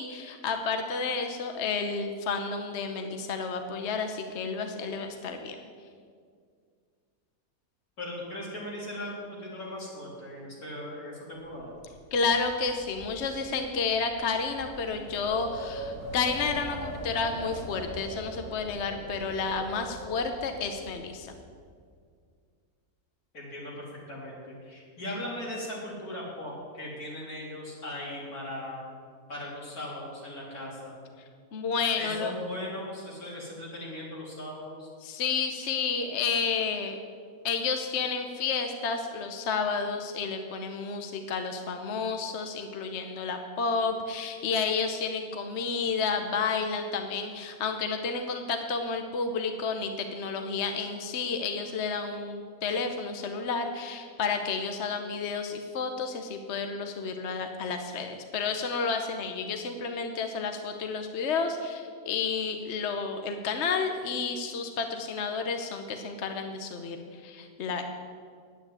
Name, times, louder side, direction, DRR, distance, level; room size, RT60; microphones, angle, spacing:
voice 1, 0.0-5.6 12.1-21.3 31.5-32.3 35.0-37.0 37.4-67.8, left 5 dB, 55° left, 6 dB, 1.0 m, -31 dB
voice 2, 8.0-11.8 23.3-28.8 29.3-30.9 32.0-34.9, left 1 dB, 75° left, -4 dB, 3.9 m, -38 dB
Wind, 11.5-21.6, equal, 10° left, 2.8 m, -42 dB
9.7 x 9.0 x 9.3 m, 2.1 s
omnidirectional pair, 1.6 m